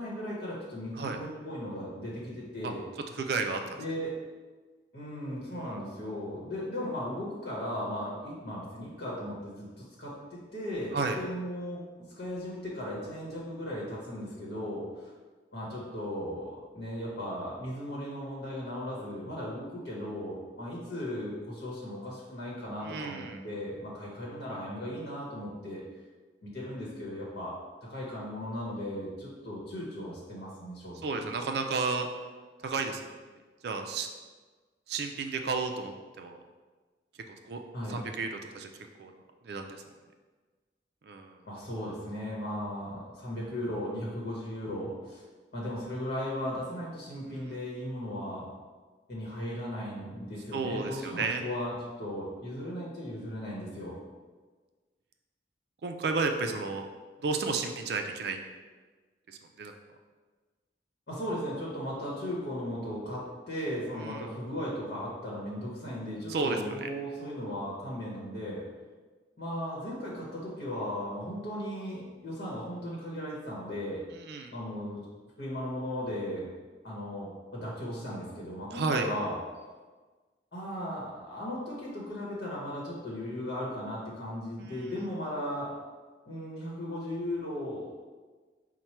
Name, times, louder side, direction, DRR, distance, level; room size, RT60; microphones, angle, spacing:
voice 1, 0.0-2.8 3.8-4.1 4.9-11.8 12.2-15.1 15.5-25.8 26.4-27.6 27.8-31.3 37.7-38.0 41.5-45.2 45.5-48.5 49.1-54.0 61.1-68.6 69.4-74.0 74.5-75.0 75.4-76.5 76.8-79.4 80.5-85.7 86.3-87.9, equal, 65° left, -5 dB, 1.0 m, -37 dB
voice 2, 3.2-3.8 10.9-11.2 22.8-23.4 31.0-32.1 32.6-33.1 33.6-34.1 34.9-35.9 36.2-36.4 37.5-37.6 37.9-38.7 39.0-39.1 39.4-39.8 41.0-41.4 47.3-47.6 50.5-51.5 53.7-53.9 55.8-56.9 57.2-58.4 59.3-59.7 64.0-64.3 66.3-66.9 74.1-74.5 78.7-79.1 84.6-84.9, right 4 dB, 65° right, 5 dB, 0.4 m, -32 dB
4.5 x 2.1 x 4.2 m, 1.4 s
head